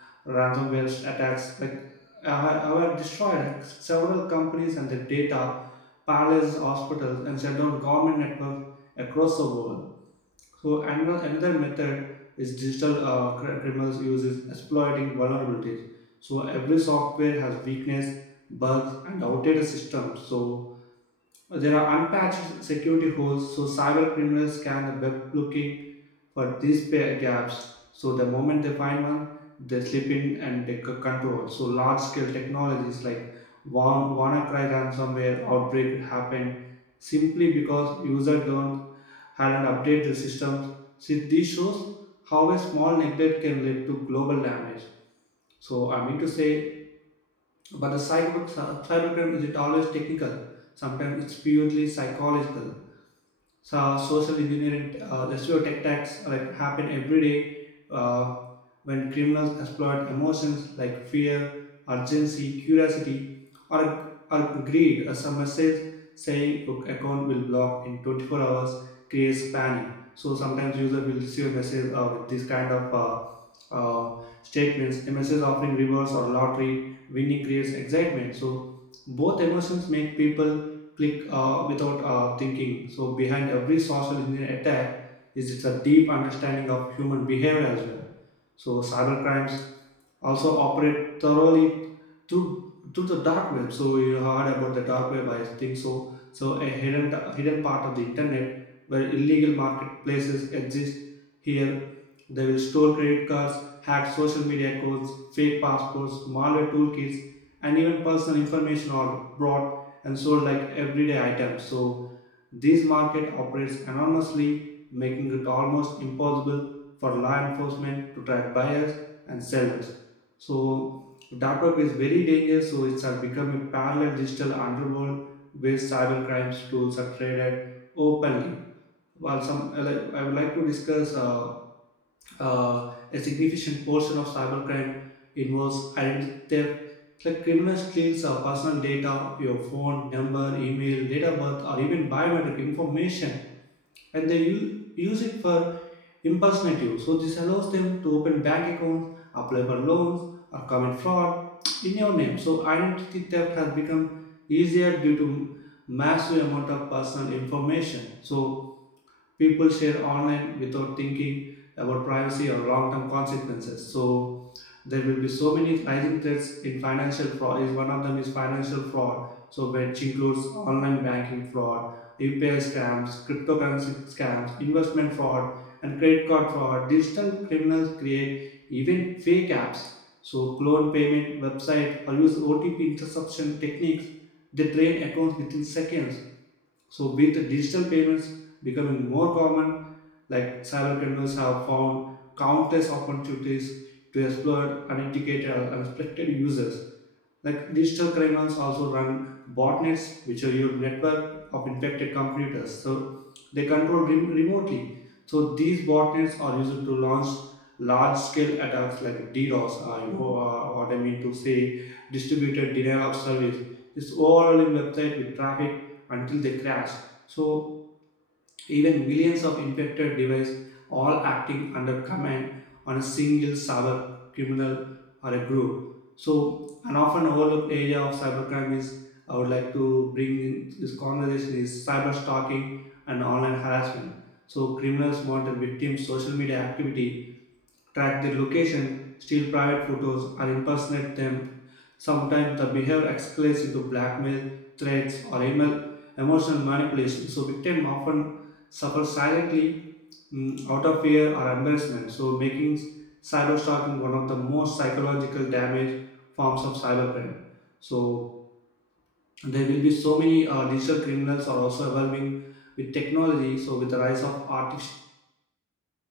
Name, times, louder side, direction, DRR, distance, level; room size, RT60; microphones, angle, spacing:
voice 1, 0.0-1.7 2.1-5.5 6.1-8.5 9.0-9.8 10.6-12.0 12.4-15.8 16.3-18.1 18.5-20.6 21.5-25.7 26.4-27.6 28.0-29.2 29.6-33.2 33.6-36.5 37.0-38.7 39.1-40.6 41.0-41.8 42.3-44.8 45.6-46.7 47.7-50.4 50.8-52.7 53.6-57.4 57.9-58.3 58.8-61.5 61.9-63.2 63.7-64.0 64.3-65.8 66.2-68.7 69.1-69.8 70.2-73.1 73.7-74.1 74.5-76.8 77.1-78.6 79.1-80.6 81.0-84.9 85.3-88.0 88.6-89.6 90.2-91.8 92.3-92.6 92.9-96.0 96.4-98.4 98.9-99.7 100.0-100.9 101.5-101.8 102.3-103.6 103.8-107.1 107.6-109.6 110.0-111.9 112.5-114.6 114.9-116.6 117.0-118.9 119.3-119.9 120.5-120.9 121.3-125.2 125.5-127.6 127.9-128.6 129.2-131.5 132.4-132.8 133.1-134.9 135.3-136.7 137.2-143.4 144.1-145.7 146.2-149.0 149.3-150.2 150.5-151.3 151.6-154.1 154.5-155.4 155.9-158.5 159.4-161.4 161.8-164.2 164.8-169.2 169.6-171.8 172.2-175.5 175.8-178.3 178.7-179.8 180.2-184.0 184.5-186.2 187.0-188.3 188.6-189.8 190.3-192.0 192.4-193.7 194.1-196.8 197.4-199.2 199.5-201.2 201.5-203.0 203.5-204.8 205.3-207.3 207.8-213.6 213.9-215.7 216.1-216.9 217.4-217.6 218.7-220.5 220.9-222.5 222.8-224.0 224.4-224.8 225.2-225.7 226.2-226.5 226.8-228.9 229.3-232.7 233.1-234.1 234.5-237.1 237.9-238.9 239.3-241.4 242.0-244.4 244.8-245.8 246.2-248.3 248.7-249.8 250.3-252.8 253.2-255.9 256.4-257.3 257.9-258.2 259.4-262.3 262.8-264.9, left 2 dB, 45° left, -2 dB, 1.7 m, -25 dB
6.5 x 4.4 x 4.0 m, 0.84 s
head